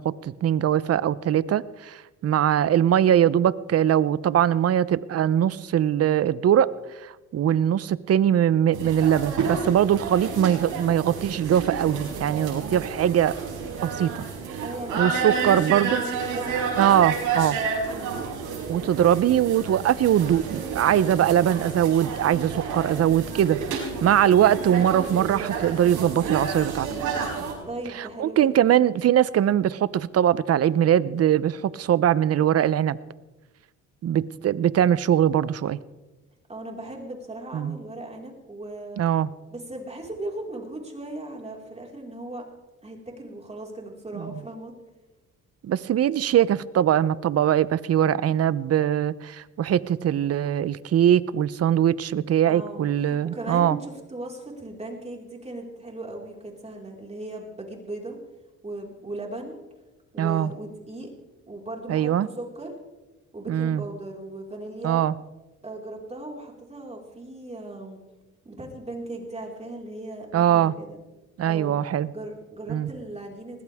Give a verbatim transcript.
حط اتنين جوافة او تلاتة مع المية يا دوبك. لو طبعا المية تبقى نص الدورق والنص التاني من اللبن، بس برضو الخليط ما يغطيش الجوافة قوي، يعني يغطيها بحاجة بسيطة. والسكر برضو اه اه وتضربي وتوقفي وتدوقي. عايزة بقى لبن ازود، عايزة سكر ازود كده مع الوقت، ومرة في مرة هتقدري تظبطي العصير بتاعتك. ممكن كمان في ناس كمان بتحط في الطبق بتاع العيد ميلاد، بتحط صابع من الورق العنب، بت... بتعمل شغل برضو شوية. اه انا بحب بصراحه اعمل ورق عنب و... اه بس بحسه بياخد مجهود شويه على في الاخر ان هو هيتاكل وخلاص كده بسرعه، فاهمه؟ بس بيدي شياكة في الطبق، اما الطبق بقى يبقى فيه ورق عنب وحتة الكيك والساندويتش بتاعك اه وال وكمان اه شفت وصفه البان كيك دي كانت حلوه قوي وكانت سهله، اللي هي بجيب بيضه و... ولبن و... اه ودقيق، وبرضو بحط ايوه سكر وبيكنج امم باودر وفانيليا. اه آه، جربتها وحطيتها في آه، بتاعة البان كيك دي، عارفاها اللي هي نوتيلا اه كده. ايوه اه حلو. جر... جربت امم العجينة دي.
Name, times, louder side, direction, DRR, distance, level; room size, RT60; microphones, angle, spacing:
voice 1, 0.0-6.7 7.0-13.3 13.8-14.1 15.0-16.0 16.8-17.6 18.7-23.6 24.0-26.9 28.0-33.0 34.0-35.8 37.5-37.8 39.0-39.3 44.2-44.3 45.6-53.8 60.2-60.5 61.9-62.3 63.5-63.8 64.8-65.1 70.3-70.7 71.4-72.1 72.7-72.9, right 10 dB, 55° right, 18 dB, 0.7 m, -21 dB
sound 1, 8.7-27.5, right 5 dB, 90° right, 4.7 m, -30 dB
voice 2, 14.6-16.6 17.9-18.2 27.7-28.6 36.5-39.0 39.5-42.4 42.8-44.7 52.5-58.2 58.6-59.5 60.1-61.1 61.5-62.7 63.3-65.0 65.6-68.0 68.4-71.0 71.4-71.8 72.0-73.6, right 2 dB, 20° right, 0 dB, 4.7 m, -38 dB
20.5 x 19.5 x 3.6 m, 1.1 s
cardioid pair, 90°, 30 cm